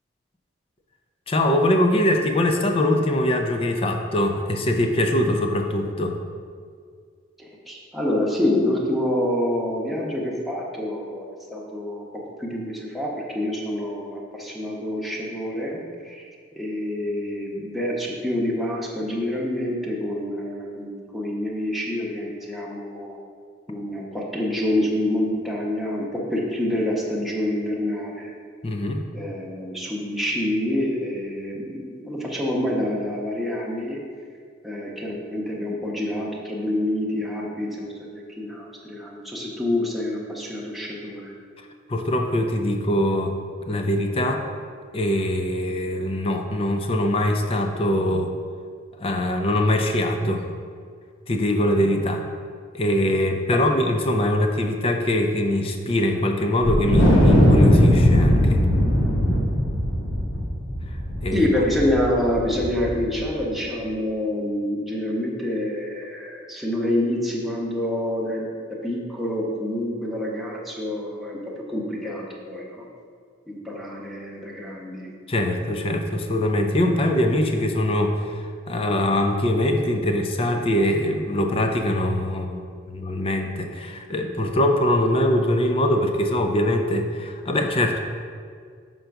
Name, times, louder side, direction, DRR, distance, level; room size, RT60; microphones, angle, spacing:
voice 1, 1.3-6.2 28.6-29.0 41.9-43.4 43.7-44.4 44.9-48.3 49.0-50.5 51.3-52.3 52.7-58.6 61.2-61.5 75.3-88.0, left 1 dB, 30° left, 4 dB, 0.4 m, -22 dB
voice 2, 7.4-16.3 16.5-23.2 23.7-28.3 29.1-34.0 34.6-41.3 53.5-53.6 61.3-71.4 71.7-72.9 73.5-75.1, left 1 dB, ahead, -4 dB, 0.9 m, -27 dB
Wind, 56.6-63.1, equal, 85° left, 1.4 m, -19 dB
5.7 x 3.8 x 5.7 m, 2.1 s
head